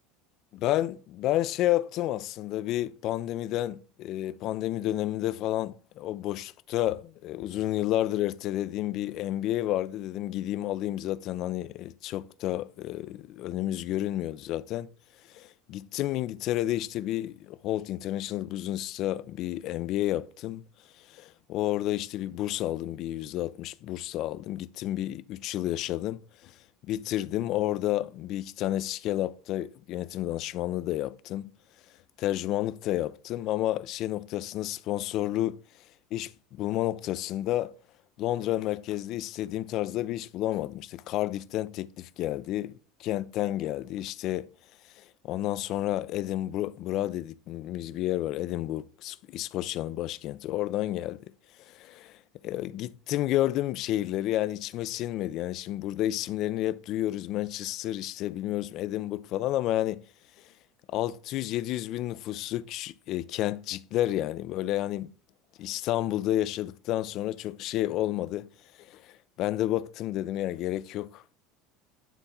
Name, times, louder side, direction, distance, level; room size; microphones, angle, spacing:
voice 1, 0.5-14.9 15.3-20.6 21.1-26.5 26.9-31.5 32.2-35.6 36.1-37.7 38.2-42.7 43.0-44.5 45.0-51.2 51.7-52.2 52.4-60.0 60.9-65.1 65.6-68.5 68.8-71.3, left 14 dB, 40° left, 0.4 m, -31 dB
9.1 x 4.2 x 3.6 m
cardioid pair, 165°, 0 cm